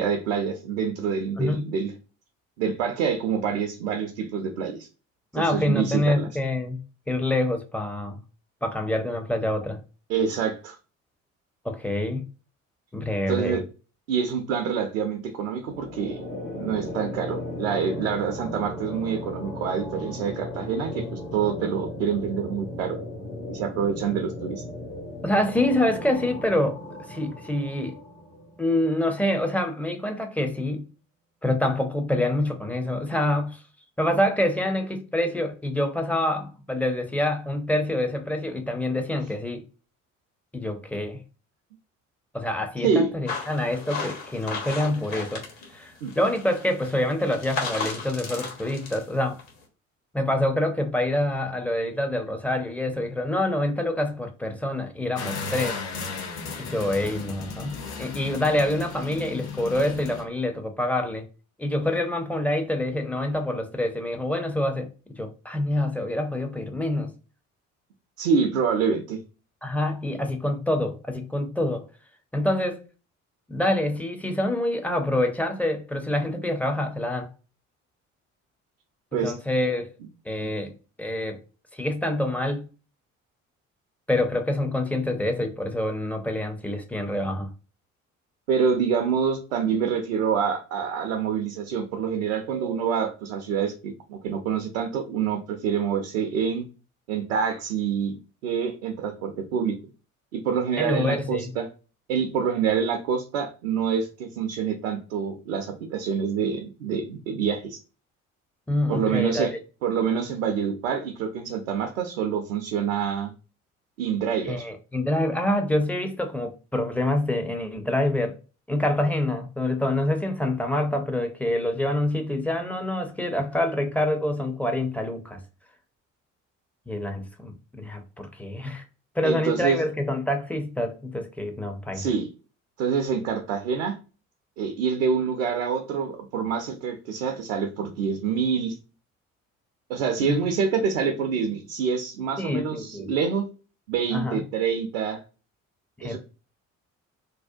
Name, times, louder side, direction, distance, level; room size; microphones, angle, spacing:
voice 1, 0.0-1.9 2.6-4.9 5.3-6.3 10.1-10.8 13.3-13.6 14.1-16.2 16.6-23.0 23.5-24.6 42.8-43.1 46.0-46.1 68.2-69.2 79.1-79.4 88.5-96.6 97.1-98.2 98.4-99.8 100.3-101.7 102.1-107.8 108.9-109.5 109.8-113.3 114.0-114.7 129.2-129.8 131.9-132.3 132.8-134.0 134.6-138.8 139.9-143.5 143.9-145.2 146.0-146.2, right 6 dB, 75° right, 0.5 m, -26 dB
voice 2, 1.4-1.7 5.3-6.8 7.1-8.2 8.6-9.8 11.6-12.3 12.9-13.6 25.2-26.8 27.1-28.0 28.6-30.9 31.4-33.6 34.0-39.6 40.5-41.2 42.3-45.4 45.7-49.4 50.1-55.8 56.6-61.3 61.6-64.9 65.2-67.1 69.6-71.8 72.3-72.8 73.5-77.3 79.2-79.9 80.3-80.7 81.0-81.4 81.7-82.7 84.1-87.5 100.8-101.5 108.7-109.6 114.5-118.4 118.7-125.4 126.9-128.8 129.2-132.0 140.2-140.4 142.4-143.1 144.1-144.4 146.0-146.2, left 1 dB, 5° left, 0.4 m, -26 dB
sound 1, 15.6-28.8, left 1 dB, 90° left, 1.1 m, -36 dB
sound 2, 43.3-45.8 46.0-49.6, left 4 dB, 60° left, 1.0 m, -35 dB
sound 3, 55.2-60.2, left 4 dB, 40° left, 0.6 m, -35 dB
2.7 x 2.1 x 2.4 m
figure-of-eight pair, 50°, 40 cm